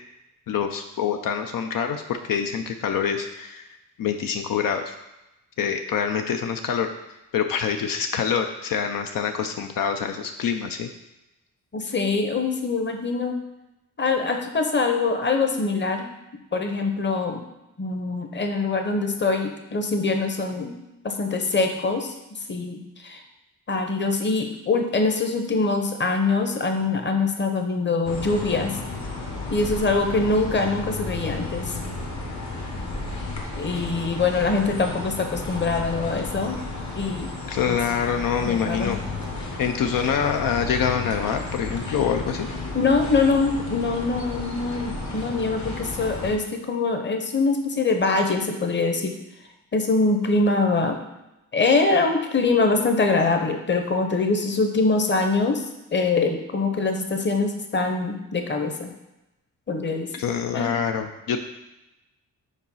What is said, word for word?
los bogotanos son raros porque dicen que calor es veinticinco grados, que realmente eso no es calor, pero para ellos es calor, o sea, no están acostumbrados a esos climas, ¿sí? Sí, uy, sí, me imagino. Al- Aquí pasa algo, algo similar. Por ejemplo, mm, en el lugar donde estoy, los inviernos son bastante secos, sí, áridos, y ul- en estos últimos años han, han estado habiendo lluvias, y eso es algo que nunca, nunca se veía antes. Y bueno, la gente tampoco está acostumbrada, ¿no?, a eso, y es Claro, no, me muy imagino. raro. ¿En tu zona ha llegado a nevar, por ejemplo, o algo así? No, no, no, no, no, no, no nieva porque eso- estoy como, es una especie de valle, se podría decir. Es un clima, era un clima bastante agradable, pero como te digo, estos últimos años, eh, como que las estaciones están de cabeza, podría decir. Bueno, Claro, yo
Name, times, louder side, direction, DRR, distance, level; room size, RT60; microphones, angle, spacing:
voice 1, 0.5-3.7 4.0-4.9 5.6-6.9 7.3-10.9 37.5-39.0 39.6-42.5 60.2-61.4, left 7 dB, 80° left, 6 dB, 0.5 m, -25 dB
voice 2, 11.7-13.4 14.0-16.1 16.5-17.4 17.8-20.8 21.0-22.1 22.5-23.2 23.7-28.7 29.5-31.8 33.6-36.6 36.9-37.3 37.6-37.8 38.4-38.9 42.7-49.2 49.7-51.0 51.5-55.6 55.9-58.9 59.7-60.1 60.5-60.8, left 3 dB, 35° left, 4 dB, 0.9 m, -23 dB
Park Ambience, 28.0-46.3, left 2 dB, 55° left, 1.3 m, -33 dB
5.2 x 4.0 x 5.4 m, 0.96 s
cardioid pair, 95°, 33 cm